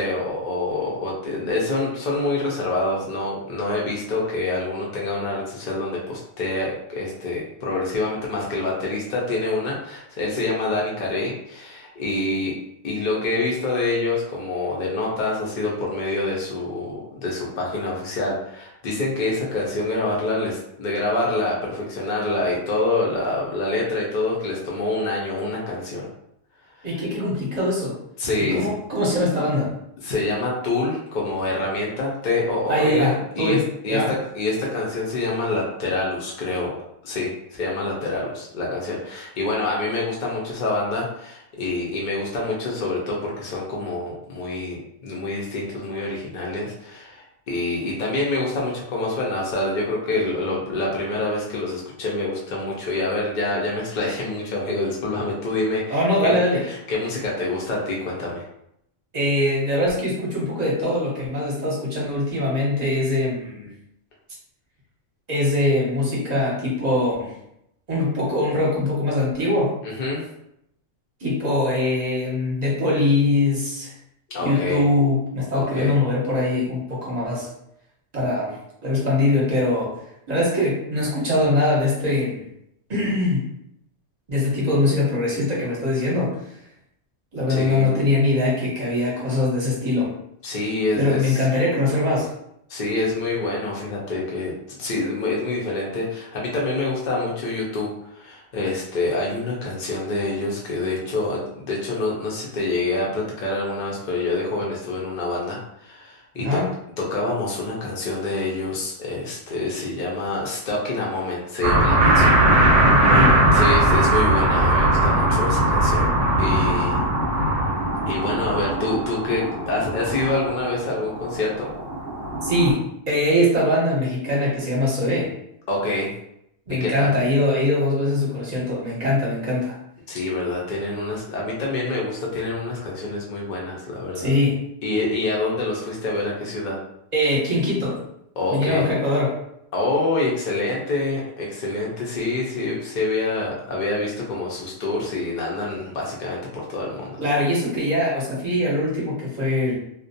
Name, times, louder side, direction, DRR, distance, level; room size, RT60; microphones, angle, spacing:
voice 1, 0.0-12.5 12.8-26.1 26.8-26.9 28.2-28.7 30.0-36.7 37.0-58.4 69.8-70.2 74.3-74.9 75.5-76.0 87.5-87.9 90.4-91.5 92.7-94.5 94.8-106.6 107.0-112.4 112.9-113.1 113.5-116.1 116.4-117.0 118.1-121.7 125.7-126.1 126.7-127.1 130.1-134.3 134.8-136.8 138.4-138.9 139.7-147.2, left 2 dB, 60° left, -3 dB, 0.5 m, -26 dB
voice 2, 26.8-28.0 28.4-29.7 32.7-33.6 33.9-34.1 55.9-56.6 59.1-63.7 65.3-67.3 67.9-69.7 71.2-73.9 74.4-77.5 78.1-78.6 78.8-79.9 80.3-82.4 82.9-83.4 84.3-86.4 87.3-90.1 90.9-92.3 106.4-106.7 113.1-113.4 122.4-122.8 123.1-125.3 126.7-129.8 134.1-134.6 137.1-138.0 138.5-139.4 147.2-149.7, left 1 dB, 40° right, -5 dB, 0.7 m, -22 dB
sound 1, 111.6-122.7, right 1 dB, 70° right, 0.9 m, -19 dB
2.3 x 2.1 x 2.6 m, 0.77 s
omnidirectional pair, 1.4 m